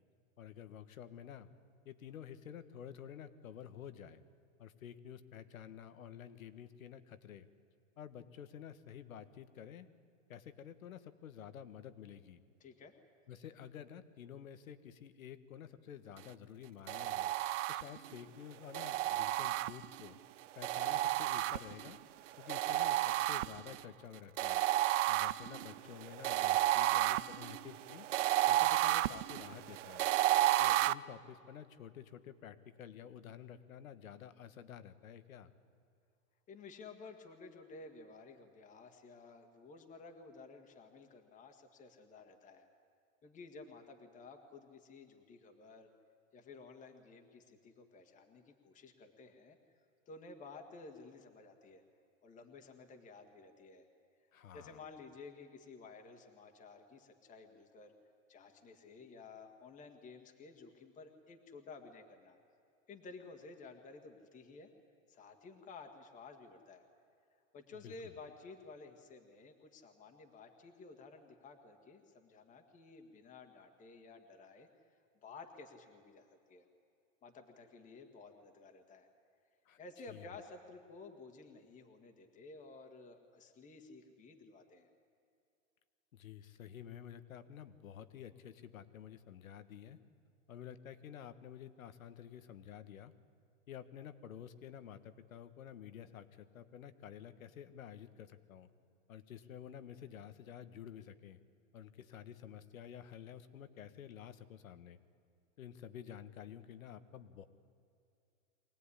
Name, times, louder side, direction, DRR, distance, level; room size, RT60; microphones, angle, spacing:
voice 1, 0.4-1.5 1.9-4.2 4.6-7.5 8.0-9.9 10.3-12.4 13.3-20.2 20.6-22.0 22.4-24.7 25.1-28.1 28.5-30.1 30.6-35.5 54.3-54.8 67.7-68.1 79.7-79.8 80.1-80.3 86.1-90.0 90.5-93.1 93.7-98.7 99.1-101.4 101.7-105.0 105.6-107.4, left 9 dB, 85° left, 12 dB, 1.6 m, -51 dB
voice 2, 12.6-12.9 36.5-42.7 43.2-45.9 46.3-49.6 50.1-51.8 52.2-53.9 54.5-57.9 58.3-62.4 62.9-64.7 65.1-66.9 67.5-74.7 75.2-76.7 77.2-79.1 79.8-84.9, left 4 dB, 20° left, 4 dB, 1.9 m, -54 dB
sound 1, 16.9-18.1 18.7-20.1 20.6-22.0 22.5-23.8 24.4-30.9, right 15 dB, 65° right, 0.7 m, -32 dB
24.0 x 18.0 x 9.9 m, 2.5 s
supercardioid pair, 150°, 40 cm